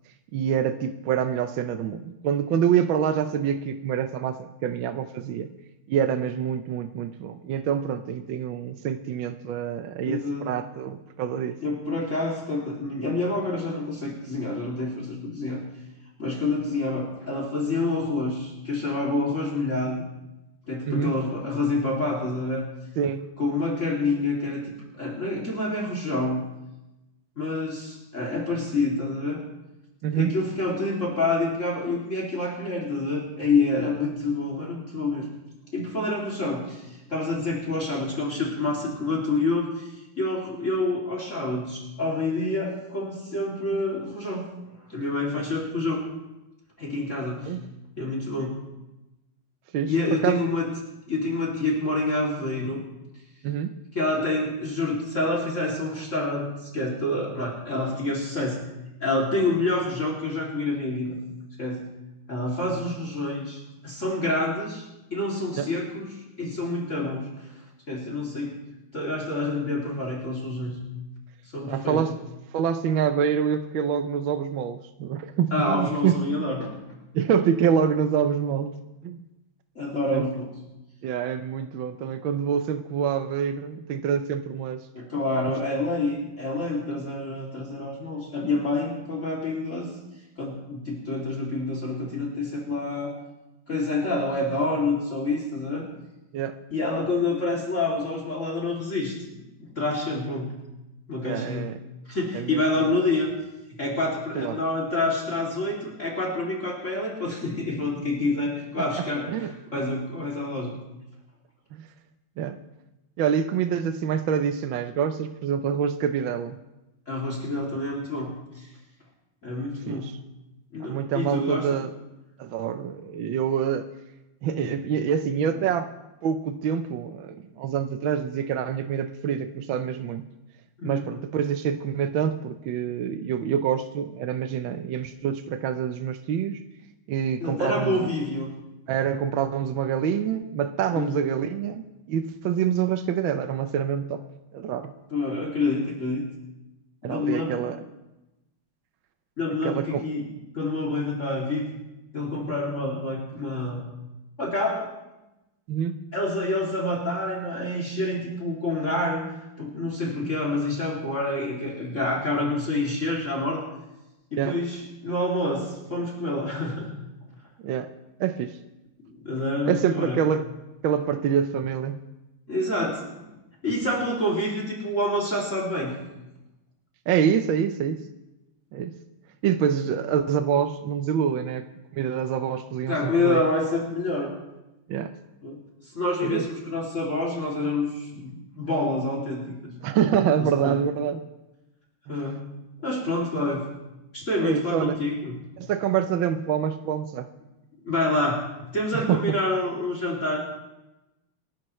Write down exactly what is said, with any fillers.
E era tipo, era a melhor cena do mundo. Quando, quando eu ia para lá já sabia que ia comer essa massa que a minha avó fazia. E era mesmo muito, muito, muito bom. E então, pronto, tenho um sentimento a, a esse uhum. prato por causa disso. Eu, por acaso, quando, a minha avó agora já não consegue cozinhar, já não tem forças para cozinhar. Mas quando eu cozinhava, ela fazia um arroz, que eu chamava o arroz molhado, que é tipo uhum. aquele arroz empapado, estás a ver? Sim. Com uma carninha que era tipo... Aquilo não é bem rojão, mas é, é parecido, estás a ver? Uhum. E aquilo ficava todo empapado e eu, pegava, eu comia aquilo à colher, estás a ver? Aí era muito bom, era muito bom mesmo. E por falar em rojão, estavas a dizer que tu aos sábados comes sempre massa com atum e ovo, e eu, eu aos sábados, ao meio-dia, como sempre rojão. A minha mãe faz sempre rojão aqui em casa. É muito bom. Fiz, e eu, eu, tenho uma, eu tenho uma tia que mora em Aveiro, uhum. que ela tem, juro-te, se ela fizesse um restaurante, esquece, toda, mano, ela tinha sucesso. Ela tem o melhor rojão que eu já comi na minha vida. Esquece. Ela faz os rojões, são grandes e não são yeah. secos e são muito bons. Esquece, eu não sei. Eu acho que toda a gente devia provar aqueles rojões. São ah, falaste, falaste em Aveiro e eu fiquei logo nos ovos moles. Ah, ovos moles também adoro. Eu fiquei logo nos ovos moles. Adoro ovos moles. Yeah, é muito bom também. Quando vou, sempre que vou a Aveiro, tenho que trazer sempre umas. Claro, é lei, é lei trazer, trazer aos moles. A minha mãe, quando vai ao Pingo Doce, quando tipo, tu entras no Pingo Doce ou no Continente, tem sempre lá coisas à entrada, ou é donuts ou isso, estás a ver? Yeah. E ela, quando aparece lá, os ovos moles, ela não resiste. Traz sempre um, uma caixinha. É, é, é e vai logo no dia. É quatro para claro. Não traz, traz oito, é quatro para mim, quatro para ela e pronto, quem quiser vai buscar mais à loja. Yeah. E olha, e comidas assim mais tradicionais? Gostas, por exemplo, arroz de cabidela? Arroz de cabidela também é muito bom. É muito bom. Há muita malta da... Adoro. Eu, e assim, eu até há pouco tempo, há uns anos atrás, dizia que era a minha comida preferida, que gostava mesmo muito. Mas pronto, depois deixei de comer tanto porque eu, eu gosto, era, imagina, íamos todos para a casa dos meus tios e comprávamos, era convívio. Era, comprávamos uma galinha, matávamos a galinha e fazíamos um arroz de cabidela. Era uma cena mesmo top, adorava. Eu acredito, acredito. Era ali não, aquela... Não, não, porque comp... aqui, quando o meu avô ainda estava vivo, ele compraram uma, uma, uma cabra. Uhum. Eles, eles a matarem, a encherem tipo com ar. Não sei porquê, mas achavam que o ar, a cabra começou a encher, já morta. E yeah. depois, no almoço, fomos comê-la. Yeah. É fixe. É, é sempre aquela, aquela partilha de família. Exato. E sabe pelo convívio, tipo, o almoço já sabe bem. É isso, é isso, é isso. É isso. E depois as avós não desiludem, né? A comida das avós cozinham. A comida vai ser melhor. Yeah. Se nós vivêssemos com os nossos avós, nós éramos bolas autênticas. Verdade, verdade. Uh, mas pronto, Cláudio. Gostei muito de falar contigo. Esta conversa deu-me fome, mas vou almoçar. Vai lá. Temos a combinar um, um jantar.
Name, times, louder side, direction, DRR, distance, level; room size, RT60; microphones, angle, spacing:
voice 1, 0.3-5.5 5.9-11.6 20.9-21.1 23.0-23.2 30.0-30.3 47.4-47.6 49.7-50.4 53.4-53.7 65.6-65.7 71.7-72.1 72.5-76.5 77.1-78.8 79.0-79.2 80.1-80.3 81.0-84.9 96.3-96.6 101.2-101.8 102.3-102.9 104.3-104.6 109.0-109.5 111.7-111.9 112.4-112.6 113.2-116.6 119.9-120.2 120.8-121.9 122.4-123.8 124.4-125.9 126.2-130.3 130.8-136.6 137.1-138.1 138.9-144.2 144.5-144.9 147.0-147.8 149.5-150.0 155.7-156.0 164.4-164.6 167.6-167.9 168.2-168.6 169.7-170.5 170.8-172.0 177.1-178.0 178.7-179.0 179.4-181.7 181.9-183.4 184.9-185.1 186.2-186.5 189.8-191.3 192.1-192.2 194.4-195.0 195.6-197.3 198.9-199.4, right 8 dB, 75° right, 8 dB, 1.5 m, -26 dB
voice 2, 10.0-10.5 11.6-15.6 16.2-20.1 20.7-22.6 23.4-26.4 27.4-29.4 30.1-35.3 35.7-44.4 44.9-46.0 46.8-47.5 48.0-48.6 49.8-50.7 51.1-52.8 53.9-58.6 59.0-61.2 61.6-61.8 62.3-64.8 65.1-67.5 67.9-68.5 68.9-70.8 71.5-72.0 75.5-76.7 79.7-80.5 84.9-89.9 90.4-93.1 93.7-95.9 96.7-99.2 99.6-100.5 101.1-101.8 102.1-103.3 103.7-110.8 117.1-118.7 119.4-120.1 120.7-121.6 124.6-124.7 130.8-131.1 137.4-138.5 140.9-141.3 145.1-146.2 147.0-147.7 149.4-150.2 150.5-151.7 152.1-153.9 154.4-154.9 156.1-159.2 159.6-163.6 164.3-166.9 169.0-170.2 172.5-173.1 173.6-176.0 182.9-184.3 185.4-189.7 190.4-190.8 192.1-192.5 192.8-193.7 194.1-195.4 197.8-200.4, left 2 dB, 35° left, -2 dB, 2.9 m, -27 dB
29.5 x 12.0 x 3.2 m, 0.97 s
omnidirectional pair, 2.2 m